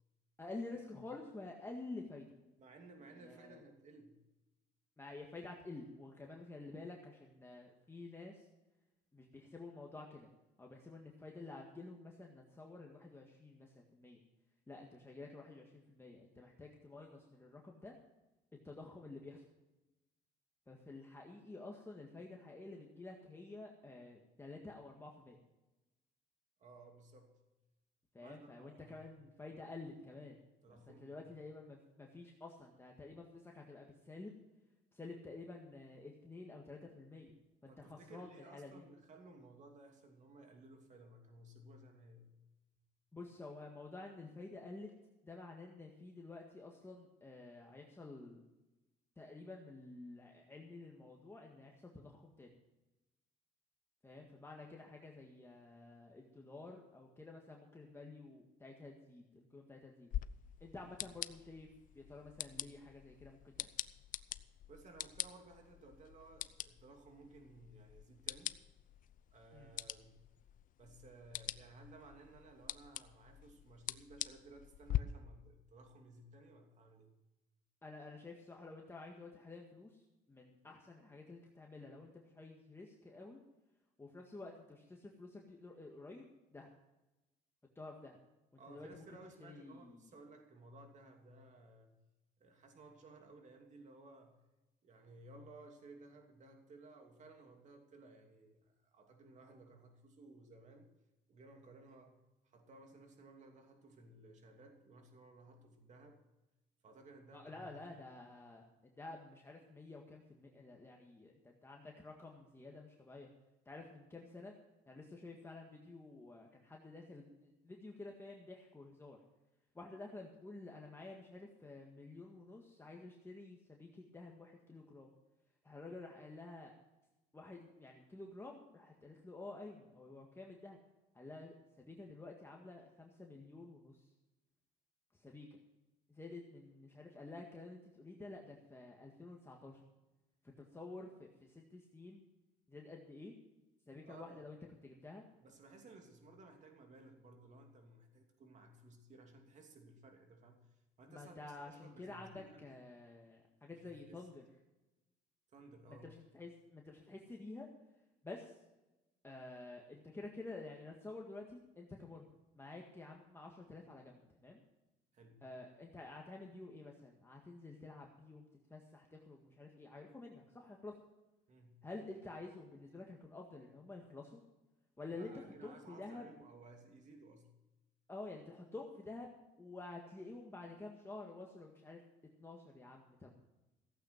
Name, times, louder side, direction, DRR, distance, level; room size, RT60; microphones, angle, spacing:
voice 1, 0.4-2.3 3.1-3.6 5.0-8.5 9.1-10.3 10.6-14.2 14.7-17.9 18.6-19.4 20.7-25.4 28.1-30.4 30.7-34.4 34.9-37.3 37.6-38.9 43.1-44.9 45.2-48.4 49.2-52.5 54.0-60.1 60.6-63.7 69.5-69.7 77.8-80.0 80.3-83.4 84.0-86.2 86.5-86.7 87.7-88.2 88.5-89.0 89.4-90.1 107.3-113.3 113.6-114.5 114.9-119.2 119.7-125.1 125.6-126.7 127.3-130.8 131.1-134.1 135.1-135.6 136.1-139.8 140.6-142.2 142.7-143.3 143.9-144.6 144.8-145.2 151.1-154.5 155.9-157.7 158.2-158.6 159.2-162.2 162.5-164.6 165.4-170.9 171.8-174.4 175.0-176.3 178.1-179.3 179.6-182.0 182.4-183.3, left 2 dB, 15° left, 0 dB, 1.8 m, -51 dB
voice 2, 2.6-4.2 26.6-27.3 28.2-29.2 29.5-29.6 30.6-31.3 37.7-42.3 64.7-68.5 69.3-70.1 70.8-77.1 88.6-92.0 92.4-94.4 94.8-100.9 101.3-106.2 106.8-107.7 144.0-144.4 145.4-152.7 153.7-154.3 155.5-156.1 165.1-165.4 171.5-171.8 175.1-177.5, right 2 dB, 45° right, 3 dB, 2.8 m, -58 dB
sound 1, 60.1-75.0, left 12 dB, 50° left, 0.5 m, -45 dB
15.5 x 8.5 x 6.0 m, 0.99 s
cardioid pair, 110°, 17 cm